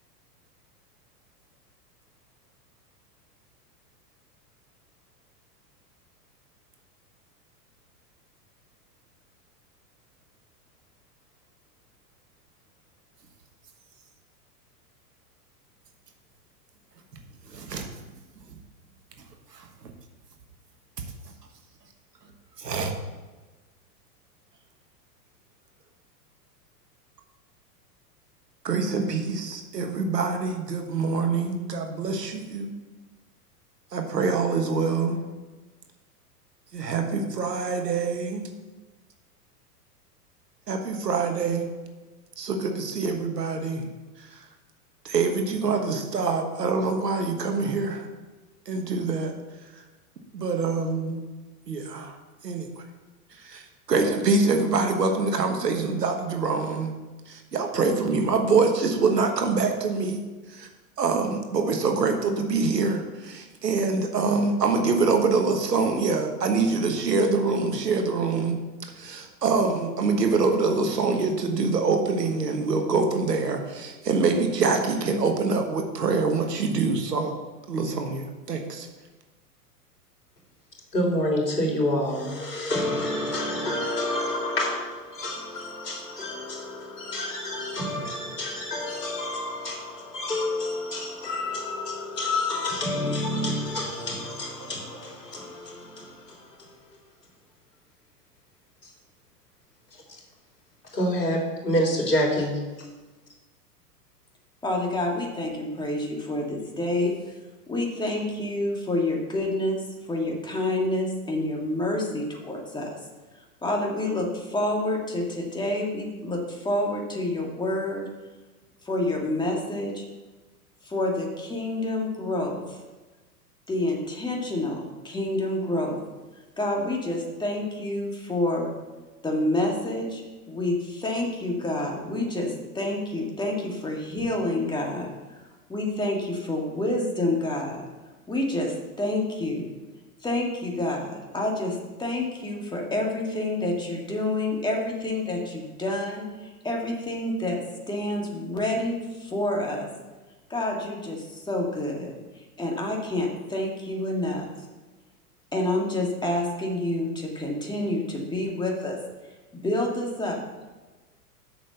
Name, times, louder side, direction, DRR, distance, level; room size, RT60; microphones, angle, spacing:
voice 1, 17.5-17.9 19.5-19.7 22.6-22.9 28.6-32.7 33.9-35.2 36.7-38.5 40.7-41.7 42.4-43.8 44.2-44.4 45.0-48.1 48.7-49.3 49.7-49.8 50.3-51.2 51.7-52.2 52.4-52.8 53.4-56.9 57.3-60.2 60.5-60.7 61.0-68.6 69.0-77.3 77.7-78.9, right 4 dB, 80° right, 4 dB, 1.4 m, -25 dB
voice 2, 80.9-96.5 100.9-102.6, left 1 dB, 85° left, -1 dB, 3.0 m, -28 dB
voice 3, 104.6-107.3 107.7-109.8 110.1-112.9 113.6-118.1 118.8-120.0 120.8-122.8 123.7-126.0 126.6-128.7 129.2-135.1 135.7-137.8 138.3-139.7 140.2-147.6 147.9-149.9 150.5-154.5 155.5-159.0 159.5-160.4, left 1 dB, 10° left, 0 dB, 2.1 m, -28 dB
7.4 x 6.5 x 6.8 m, 1.2 s
figure-of-eight pair, 100°, 47 cm